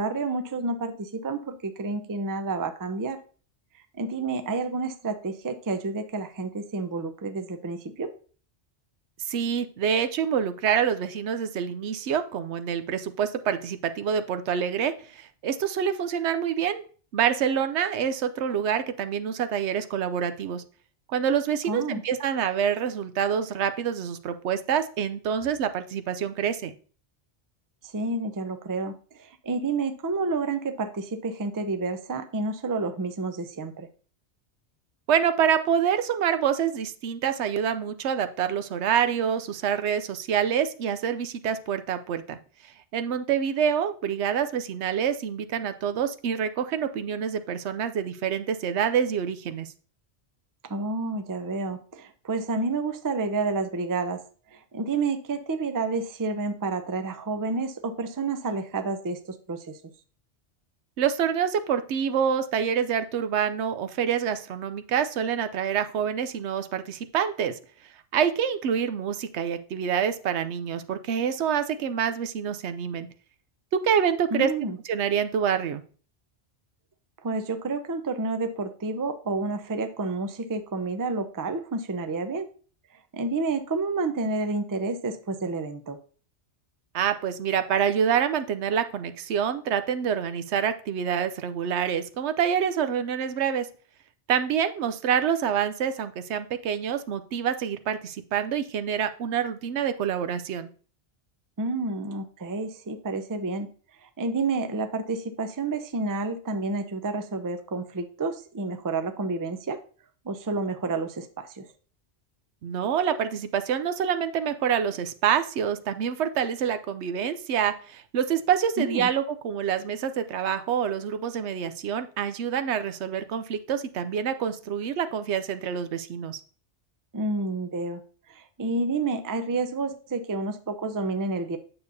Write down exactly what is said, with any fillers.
barrio muchos no participan porque creen que nada va a cambiar. Eh, Dime, ¿hay alguna estrategia que ayude a que la gente se involucre desde el principio? Sí, de hecho, involucrar a los vecinos desde el inicio, como en el presupuesto participativo de Porto Alegre, esto suele funcionar muy bien. Barcelona es otro lugar que también usa talleres colaborativos. Cuando los vecinos Oh, empiezan a ver resultados rápidos de sus propuestas, entonces la participación crece. sí, ya lo creo. Y dime, ¿cómo logran que participe gente diversa y no solo los mismos de siempre? Bueno, para poder sumar voces distintas ayuda mucho adaptar los horarios, usar redes sociales y hacer visitas puerta a puerta. En Montevideo, brigadas vecinales invitan a todos y recogen opiniones de personas de diferentes edades y orígenes. Oh, ya veo. Pues a mí me gusta la idea de las brigadas. Dime, ¿qué actividades sirven para atraer a jóvenes o personas alejadas de estos procesos? Los torneos deportivos, talleres de arte urbano o ferias gastronómicas suelen atraer a jóvenes y nuevos participantes. Hay que incluir música y actividades para niños porque eso hace que más vecinos se animen. ¿Tú qué evento crees que Mm, funcionaría en tu barrio? pues yo creo que un torneo deportivo o una feria con música y comida local funcionaría bien. Eh, dime, ¿cómo mantener el interés después del evento? Ah, pues mira, para ayudar a mantener la conexión, traten de organizar actividades regulares, como talleres o reuniones breves. También mostrar los avances, aunque sean pequeños, motiva a seguir participando y genera una rutina de colaboración. Mm, ok, sí, parece bien. Eh, dime, ¿la participación vecinal también ayuda a resolver conflictos y mejorar la convivencia o solo mejora los espacios? No, la participación no solamente mejora los espacios, también fortalece la convivencia. Los espacios de Mm, diálogo como las mesas de trabajo o los grupos de mediación ayudan a resolver conflictos y también a construir la confianza entre los vecinos. mm, veo. Y dime, ¿hay riesgos de que unos pocos dominen el diálogo?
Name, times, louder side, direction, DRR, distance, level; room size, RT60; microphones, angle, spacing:
voice 1, 0.0-3.2 3.9-8.1 21.7-22.0 27.8-33.9 50.7-54.2 54.5-59.8 74.3-74.8 77.2-82.5 83.1-86.0 101.6-103.7 104.0-109.8 110.2-111.7 118.8-119.1 127.1-128.0 128.3-131.6, right 3 dB, 30° right, 8 dB, 0.4 m, -29 dB
voice 2, 9.3-16.8 17.1-20.6 21.1-26.7 35.1-42.4 42.9-49.7 61.0-67.5 68.1-73.1 73.7-74.5 74.9-75.8 86.9-93.7 94.3-100.7 112.6-126.4, right 8 dB, 75° right, 10 dB, 0.9 m, -26 dB
8.7 x 6.8 x 2.7 m, 0.41 s
omnidirectional pair, 1.2 m